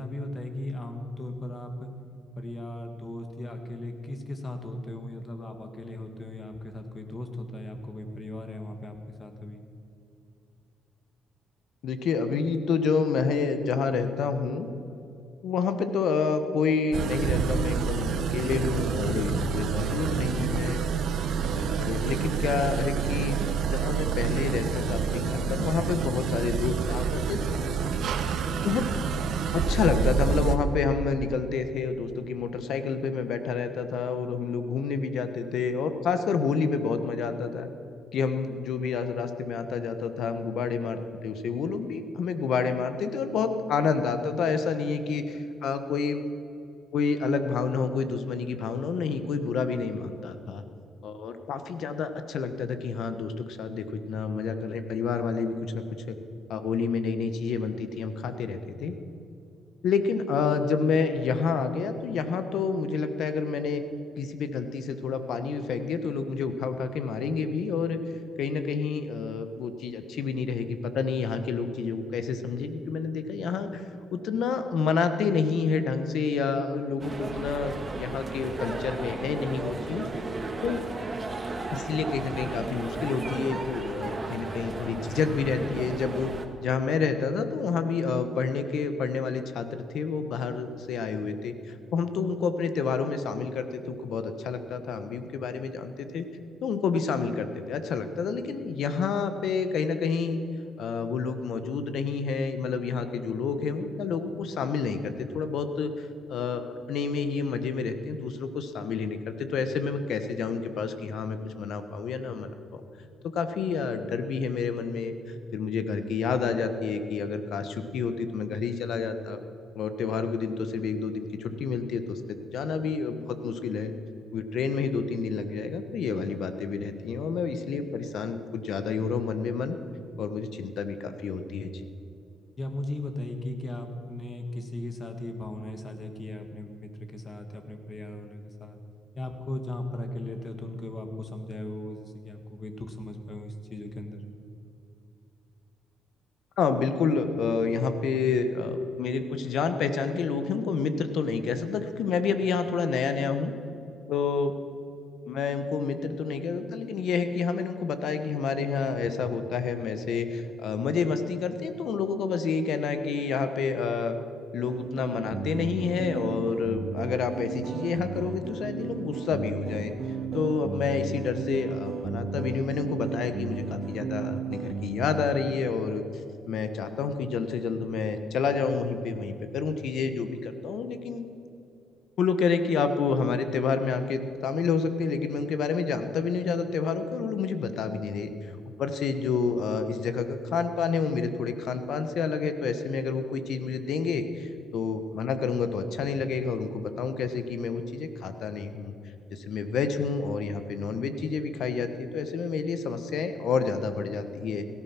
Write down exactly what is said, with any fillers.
भी होता है कि आम तौर पर आप परिवार, दोस्त या अकेले किसके साथ होते हो? मतलब आप अकेले होते हो या आपके साथ कोई दोस्त होता है या आपका कोई परिवार है वहाँ पे आपके साथ अभी? देखिए, अभी तो जो मैं जहाँ रहता हूँ, वहाँ पे तो अ, कोई नहीं रहता, मैं एकदम अकेले हूँ और ऐसा तो नहीं है। और लेकिन क्या है कि जहाँ मैं पहले रहता था अपने घर पर, वहाँ पे बहुत सारे लोग आते थे, बहुत अच्छा लगता था। मतलब वहाँ पे हम निकलते थे और दोस्तों की मोटरसाइकिल पे मैं बैठा रहता था और हम लोग घूमने भी जाते थे और ख़ासकर होली में बहुत मज़ा आता था कि हम जो भी रास रास्ते में आता-जाता था, हम गुब्बारे मारते थे उसे, वो लोग भी हमें गुब्बारे मारते थे और बहुत आनंद आता था। ऐसा नहीं है कि अ, कोई कोई अलग भावना हो, कोई दुश्मनी की भावना हो, नहीं, कोई बुरा भी नहीं मानता था। और काफ़ी ज़्यादा अच्छा लगता था कि हाँ, दोस्तों के साथ देखो इतना मज़ा कर रहे हैं, परिवार वाले भी कुछ न कुछ अ, होली में नई-नई चीज़ें बनती थी, हम खाते रहते थे। लेकिन अ, जब मैं यहाँ आ गया तो यहाँ तो मुझे लगता है अगर मैंने किसी पे गलती से थोड़ा पानी भी फेंक दिया तो लोग मुझे उठा-उठा के मारेंगे भी और कहीं न कहीं अ, वो चीज़ अच्छी भी नहीं रहेगी। पता नहीं यहाँ के लोग चीज़ों को कैसे समझें, क्योंकि मैंने देखा यहाँ उतना मनाते नहीं हैं ढंग से या लोगों को उतना यहाँ के कल्चर में है नहीं वो चीज़। तो इसीलिए कहीं न कहीं काफ़ी मुश्किल होती है, तो अ, कहीं न कहीं थोड़ी झिझक भी रहती है। जब जहाँ मैं रहता था तो वहाँ भी अ, पढ़ने के पढ़ने वाले छात्र थे, वो बाहर से आए हुए थे। तो हम तो उनको अपने त्योहारों में शामिल करते थे, उनको बहुत अच्छा लगता था, हम भी उनके बारे में जानते थे, तो उनको भी शामिल करते थे, अच्छा लगता था। लेकिन यहाँ पे कहीं न कहीं अ, वो लोग मौजूद नहीं हैं, मतलब यहाँ के जो लोग हैं, वो उतना लोगों को शामिल नहीं करते, थोड़ा बहुत अ, अपने में ही मज़े में रहते हैं, दूसरों को शामिल ही नहीं करते। तो ऐसे में मैं कैसे जाऊँ उनके पास कि हाँ, मैं कुछ मना पाऊँ या ना मना पाऊँ? तो काफ़ी अ, डर भी है मेरे मन में। फिर मुझे घर की याद आ जाती है कि अगर काश छुट्टी होती तो मैं घर ही चला जाता और त्योहारों के दिन तो सिर्फ़ एक दो दिन की छुट्टी मिलती है, तो उसपे जाना भी अ, बहुत मुश्किल है, क्योंकि ट्रेन में ही दो तीन दिन लग जाएगा। तो ये वाली बातें भी रहती हैं और मैं इसलिए परेशान कुछ ज़्यादा ही हो रहा हूँ मन में मन, और मुझे चिंता भी काफ़ी होती है। जी। या मुझे ये बताइए कि क्या आपने किसी के साथ ये भावनाएँ साझा की है, अपने मित्र के साथ या अपने परिवार वालों के साथ? या आपको जहाँ पर अकेले रहते हो तो उनको आपको समझाया हो जैसे कि आपको कोई दुःख समझ पाए हो इस चीज़ों के अंदर? हाँ, बिल्कुल अ, यहाँ पे अ, मेरे कुछ जान-पहचान के लोग हैं, उनको मित्र तो नहीं कह सकता क्योंकि मैं भी अभी यहाँ थोड़ा नया-नया हूँ। तो मैं उनको मित्र तो नहीं कह सकता, लेकिन ये है कि हाँ, मैंने उनको बताया कि हमारे यहाँ ऐसा होता है, हम ऐसे अ, मज़े-मस्ती करते हैं, तो उन लोगों का बस यही कहना है कि यहाँ पे अ, लोग उतना मनाते नहीं हैं और अगर आप ऐसी चीज़ें यहाँ करोगे तो शायद ये लोग गुस्सा भी हो जाएँ। तो अब मैं इसी डर से अ, मनाता भी नहीं हूँ। मैंने उनको बताया कि मुझे काफ़ी ज़्यादा अपने घर की याद आ रही है और मैं चाहता हूँ कि जल्द से जल्द मैं चला जाऊँ वहीं पे, वहीं पे करूँ चीज़ें जो भी करता हूँ, लेकिन वो लोग कह रहे हैं कि आप हमारे त्योहार में आके शामिल हो सकते हैं, लेकिन मैं उनके बारे में जानता भी नहीं ज़्यादा त्योहारों के और वो लोग मुझे बता भी नहीं रहे। ऊपर से जो अ, इस जगह का खान-पान है वो मेरे थोड़े खान-पान से अलग है, तो ऐसे में अगर वो कोई चीज़ मुझे देंगे, तो मना करूँगा तो अच्छा नहीं लगेगा और उनको बताऊँ कैसे कि मैं वो चीज़ें खाता नहीं हूँ। जैसे मैं वेज हूँ और यहाँ पे नॉन-वेज चीज़ें भी खाई जाती हैं, तो ऐसे में मेरे लिए समस्याएँ और ज़्यादा बढ़ जाती है।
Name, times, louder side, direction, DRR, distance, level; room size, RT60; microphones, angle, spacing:
voice 1, 0.0-1.9 2.4-9.6 132.6-138.8 139.1-144.2, left 1 dB, 35° left, 5 dB, 2.1 m, -37 dB
voice 2, 11.8-14.7 15.4-20.8 21.5-23.4 23.7-27.8 28.6-28.9 29.5-37.7 38.1-46.2 46.9-50.6 51.0-56.1 56.5-58.9 59.8-63.8 64.2-68.0 68.4-73.8 74.1-80.1 80.6-80.9 81.7-86.3 86.6-96.3 96.6-100.4 100.8-115.1 115.5-119.4 119.7-122.2 122.5-123.9 124.3-129.8 130.2-131.8 146.6-153.5 154.1-154.5 155.3-164.2 164.5-169.9 170.3-176.0 176.5-181.3 182.2-188.3 188.8-198.9 199.3-204.6, left 5 dB, 75° left, 9 dB, 1.2 m, -29 dB
sound 1, 16.9-30.6, right 6 dB, 70° right, 1.0 m, -28 dB
sound 2, 77.0-86.4, right 2 dB, 30° right, 1.7 m, -34 dB
sound 3, 164.7-175.3, right 5 dB, 55° right, 1.8 m, -34 dB
17.5 x 14.0 x 6.0 m, 2.7 s
cardioid pair, 90°, 0 cm